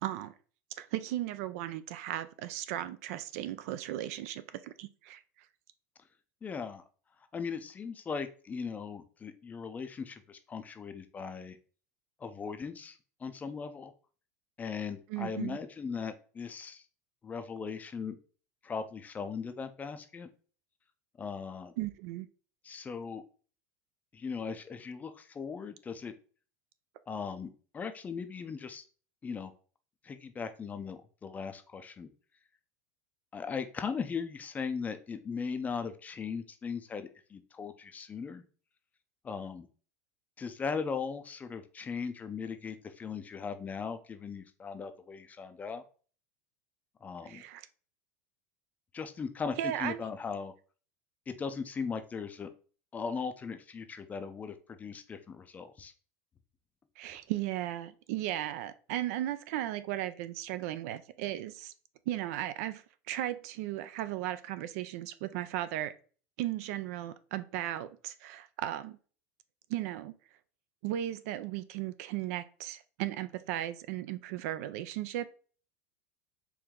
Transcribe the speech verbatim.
Um, like, he never wanted to have a strong, trusting, close relationship with me. Yeah. I mean, it seems like, you know, the, your relationship is punctuated by avoidance on some level. And I Mhm. imagine that this revelation probably fell into that basket. Uh, Mhm. so, you know, as, as you look forward, does it, um, or actually maybe even just, you know, piggybacking on the, the last question, I, I kind of hear you saying that it may not have changed things had if he told you sooner. Um, Does that at all sort of change or mitigate the feelings you have now, given you found out the way you found out? Um, just in kind of Yeah, thinking I mean, about how it doesn't seem like there's a, an alternate future that it would have produced different results. yeah, yeah, and and that's kinda, like, what I've been struggling with is, you know, I I've tried to have a lot of conversations with my father in general about, um, you know, ways that we can connect and empathize and improve our relationship.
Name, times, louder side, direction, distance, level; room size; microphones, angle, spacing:
voice 1, 0.0-0.3 0.8-5.2 15.1-15.6 21.8-22.3 47.2-47.7 49.6-50.0 57.0-61.7 62.1-65.9 66.4-69.0 69.7-70.1 70.8-75.3, right 13 dB, 70° right, 0.4 m, -36 dB
voice 2, 6.4-6.8 7.3-11.6 12.2-13.9 14.6-16.8 17.2-18.1 18.6-20.3 21.2-21.7 22.6-23.2 24.1-26.1 27.1-28.8 29.2-29.5 30.0-32.1 33.3-38.4 39.2-39.7 40.4-45.8 47.0-47.4 48.9-50.5 51.3-52.5 52.9-55.9, left 5 dB, 20° left, 0.4 m, -38 dB
4.7 x 2.6 x 3.6 m
supercardioid pair, 135°, 8 cm